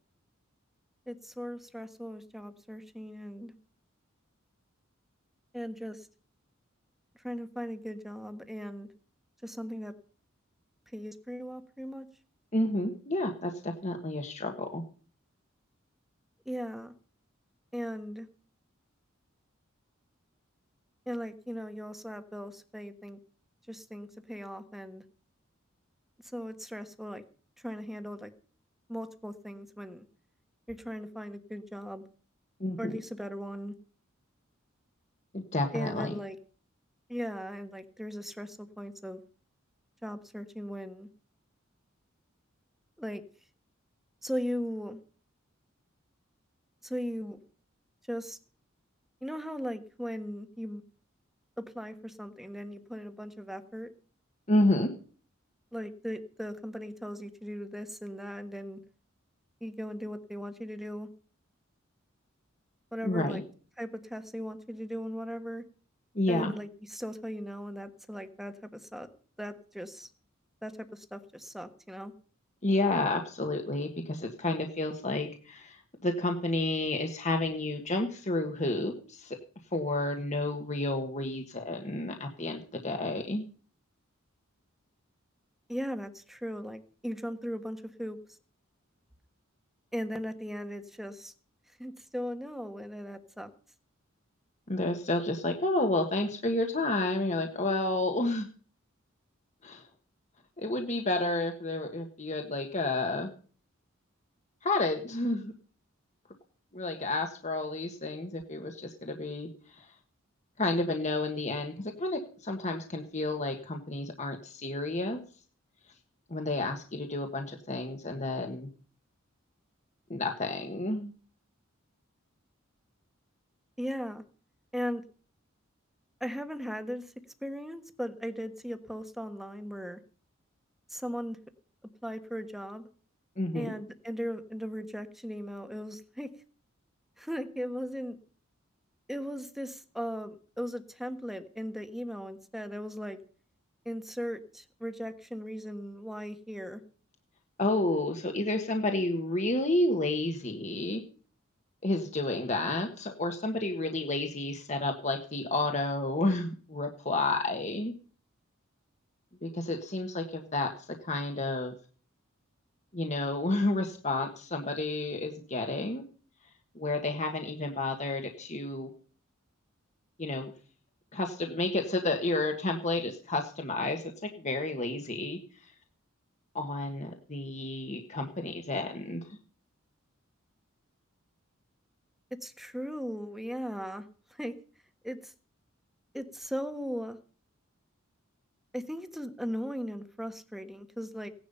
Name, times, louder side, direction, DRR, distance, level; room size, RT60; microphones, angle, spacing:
voice 1, 1.1-3.5 5.5-6.1 7.2-8.9 9.4-9.9 10.9-12.1 16.5-16.9 17.7-18.3 21.1-23.2 23.7-25.0 26.3-27.2 27.6-28.3 28.9-30.0 30.7-32.0 32.8-33.7 35.7-36.4 37.1-39.2 40.0-41.1 43.0-43.2 44.2-45.0 46.8-47.4 48.1-48.4 49.2-50.8 51.6-53.9 55.7-58.8 59.6-61.1 62.9-63.4 63.8-65.6 66.3-69.1 69.4-70.1 70.6-72.1 85.7-88.2 89.9-91.3 91.8-93.5 123.8-124.2 124.7-125.0 126.2-127.0 127.4-130.0 130.9-131.4 132.0-132.9 133.5-136.3 137.2-138.2 139.1-143.2 143.8-146.8 182.4-184.1 184.4-184.5 185.0-185.3 186.1-187.2 188.7-191.3, equal, ahead, 7 dB, 1.3 m, -38 dB
voice 2, 12.5-14.8 32.6-33.0 35.3-36.2 54.5-54.9 63.0-63.4 66.1-66.5 72.6-79.4 79.7-83.4 94.7-98.5 99.6-99.8 100.6-103.3 104.6-105.5 106.7-109.5 110.6-115.2 116.3-118.7 120.1-121.1 133.4-133.7 147.6-151.0 151.8-157.9 159.4-160.7 161.0-161.7 162.9-166.0 166.7-168.9 170.2-170.5 171.1-175.4 176.5-179.2, left 2 dB, 35° left, 4 dB, 1.5 m, -30 dB
17.0 x 10.5 x 5.6 m, 0.41 s
head